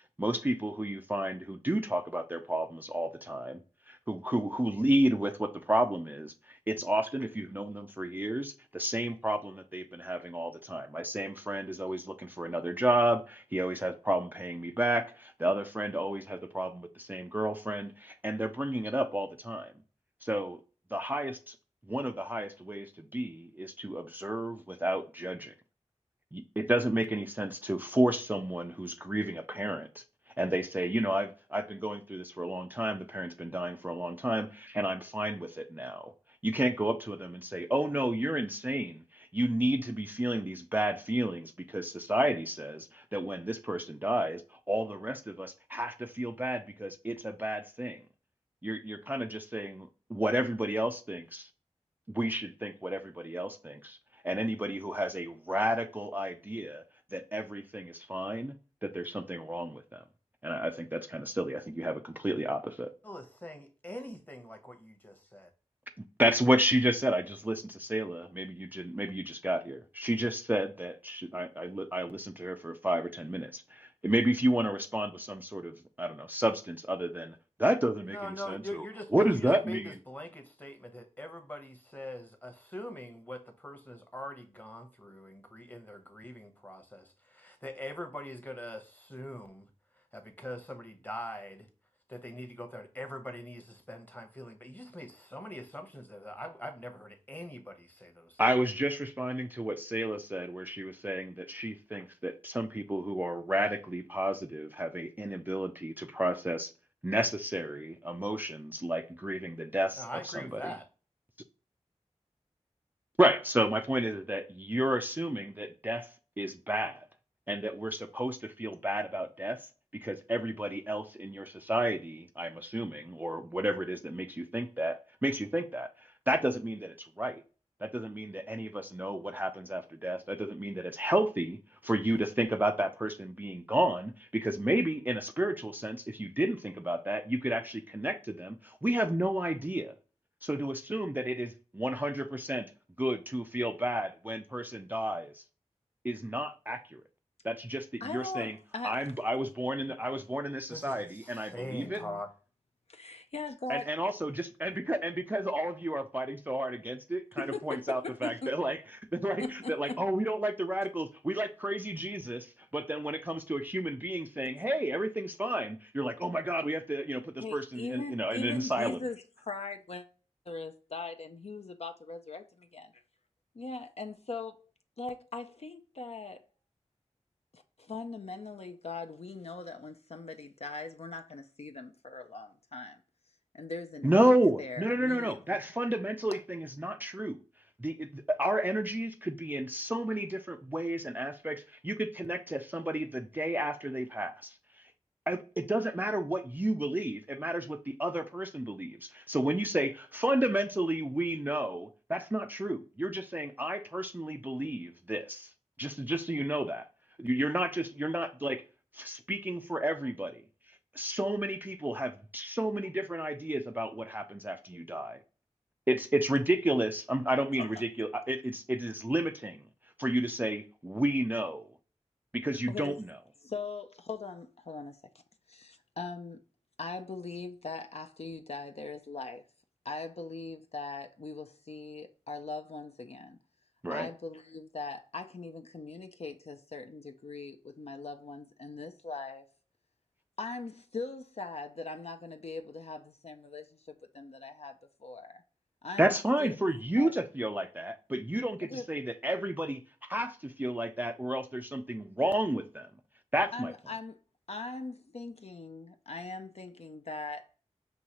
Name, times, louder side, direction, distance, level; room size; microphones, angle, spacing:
voice 1, 0.2-3.6 3.9-19.7 20.2-20.6 20.9-21.6 21.9-25.5 26.3-30.0 30.4-36.1 36.4-44.4 44.7-48.0 48.6-51.5 52.1-54.0 54.2-56.8 57.1-58.5 58.8-60.0 60.4-62.9 66.2-78.8 79.1-79.9 98.4-106.7 107.0-110.7 113.2-117.1 117.5-127.4 127.8-139.9 140.4-142.7 143.0-145.4 146.0-147.0 147.4-148.6 148.8-152.0 153.7-169.0 184.0-187.4 187.8-194.6 195.3-205.5 205.8-206.9 207.2-208.6 208.9-210.4 210.9-215.2 215.9-219.6 220.0-221.6 222.3-223.2 233.8-234.1 246.0-252.9 253.3-253.7, right 1 dB, 15° right, 0.4 m, -32 dB
voice 2, 63.0-65.5 78.1-91.7 92.1-98.4 110.0-110.9 150.7-152.3, left 1 dB, 15° left, 0.9 m, -43 dB
voice 3, 148.0-148.9 151.8-152.2 152.9-153.9 157.4-158.5 159.4-160.0 167.4-170.1 170.5-173.0 173.5-174.6 175.0-176.4 177.5-183.0 183.5-184.3 184.6-185.6 186.3-186.4 217.6-217.7 222.7-223.0 223.4-225.0 225.5-226.4 226.8-229.4 229.8-233.4 233.9-239.4 240.4-245.4 245.8-246.5 247.0-247.1 248.7-248.9 253.5-254.2 254.5-257.5, left 3 dB, 60° left, 0.5 m, -40 dB
5.5 x 2.7 x 2.9 m
wide cardioid pair, 45°, 12 cm